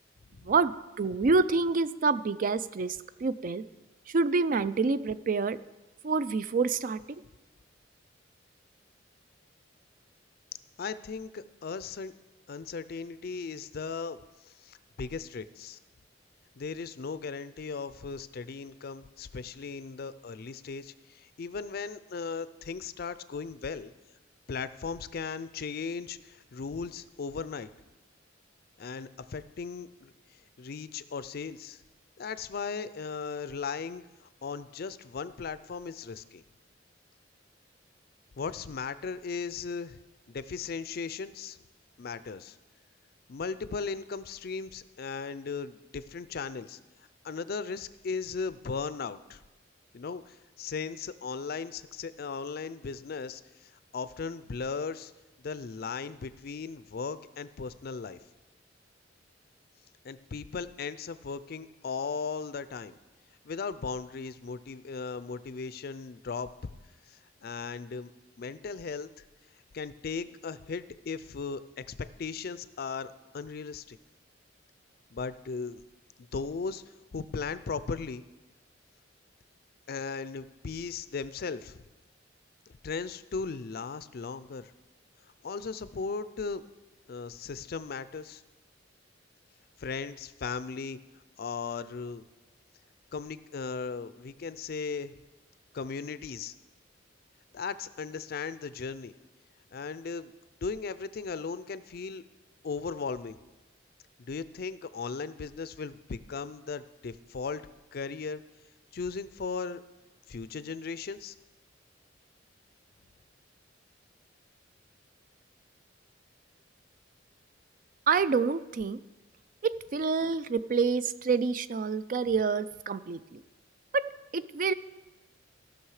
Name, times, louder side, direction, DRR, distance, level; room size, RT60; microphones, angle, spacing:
voice 1, 0.4-3.6 4.1-5.6 6.0-7.2 118.1-119.0 119.6-123.4 123.9-124.1 124.3-124.7, right 4 dB, 45° right, 15 dB, 0.4 m, -27 dB
voice 2, 10.8-12.1 12.5-14.2 14.6-15.8 16.6-23.9 24.5-27.7 28.8-30.1 30.6-31.8 32.2-34.0 34.4-36.4 38.4-40.0 40.3-41.6 42.0-42.6 43.3-46.8 47.2-49.4 49.9-53.4 53.9-55.1 55.4-58.2 60.0-62.9 63.4-66.5 67.1-68.1 68.4-69.2 69.7-73.1 73.3-74.0 75.1-75.8 76.3-76.8 77.1-78.3 79.9-81.8 82.8-84.7 85.4-86.6 87.1-88.4 89.8-91.0 91.4-92.2 93.1-95.2 95.7-96.5 97.5-99.1 99.7-100.3 100.6-102.2 102.6-103.4 104.2-107.6 107.9-108.4 108.9-109.8 110.3-111.3, left 5 dB, 55° left, 15 dB, 0.4 m, -37 dB
15.5 x 6.3 x 4.8 m, 1.1 s
head